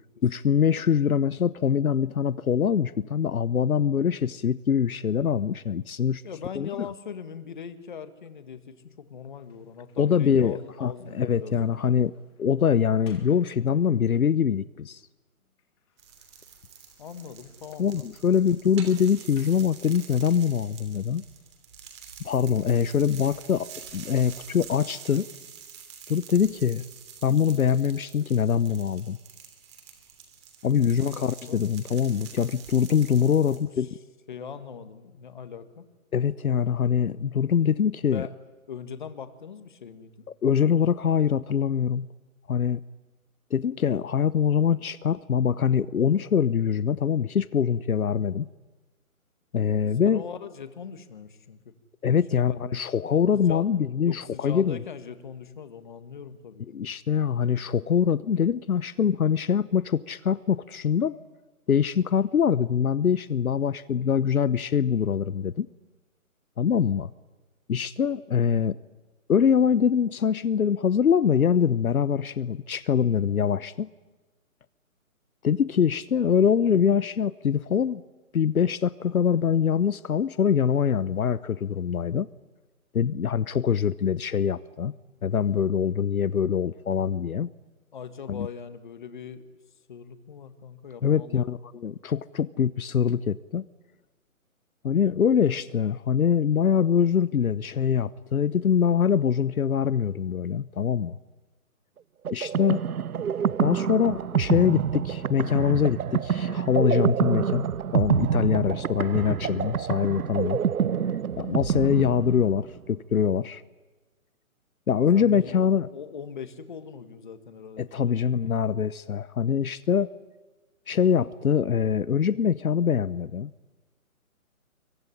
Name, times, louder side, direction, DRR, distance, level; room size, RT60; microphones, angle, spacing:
voice 1, 0.2-6.2 6.5-6.9 10.0-12.1 12.4-15.0 17.8-21.2 22.2-25.3 26.1-26.8 27.2-29.2 30.6-33.9 36.1-38.3 40.4-42.1 42.5-42.8 43.5-48.5 49.5-50.2 52.0-54.8 56.7-61.2 61.7-65.7 66.6-67.1 67.7-68.8 69.3-73.9 75.4-78.0 78.3-82.3 82.9-84.9 85.2-87.5 88.3-88.5 91.0-93.6 94.8-101.2 102.3-102.8 103.6-107.7 107.9-110.6 111.4-113.6 114.9-115.9 117.8-120.1 120.9-123.5, left 7 dB, 75° left, 16 dB, 1.0 m, -24 dB
voice 2, 6.2-11.9 17.0-18.1 30.7-31.7 33.5-33.9 34.3-35.9 38.1-38.3 38.7-40.1 50.0-51.7 52.3-52.6 53.3-53.7 54.1-56.8 87.9-89.4 89.9-91.5 115.1-115.6 115.9-118.3, left 7 dB, 35° left, 10 dB, 1.9 m, -41 dB
Sliding door, 9.1-9.2 9.4-14.4 15.3-20.3, left 6 dB, 20° left, 2.7 m, -57 dB
sound 1, 16.0-33.6, right 7 dB, 20° right, 3.0 m, -47 dB
sound 2, 102.2-112.8, right 8 dB, 85° right, 0.9 m, -27 dB
24.5 x 23.0 x 10.0 m, 1.2 s
hypercardioid pair, 170°, 43 cm